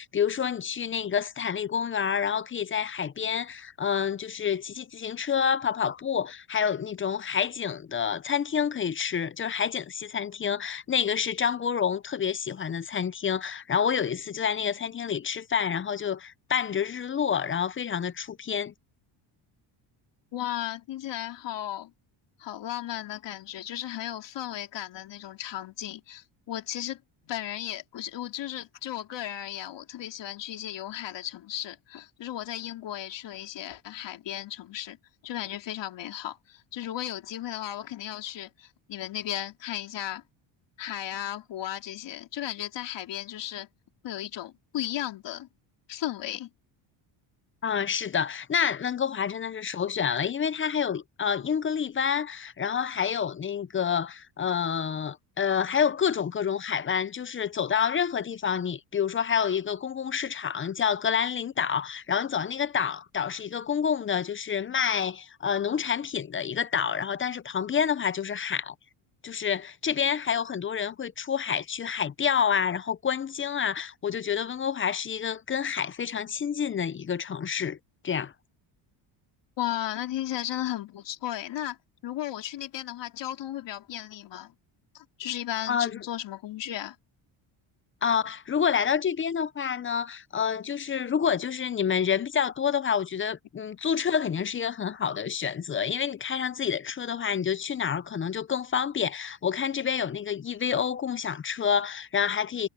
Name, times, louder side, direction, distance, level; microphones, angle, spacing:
voice 1, 0.0-18.7 47.6-68.7 69.2-77.8 78.0-78.3 85.7-86.0 88.0-102.7, left 7 dB, 25° left, 0.6 m, -28 dB
voice 2, 20.3-21.9 22.4-35.0 35.2-40.2 40.8-43.7 44.0-45.5 45.9-46.5 79.6-81.8 82.0-84.5 84.9-87.0, left 12 dB, 60° left, 3.2 m, -35 dB
cardioid pair, 125°, 49 cm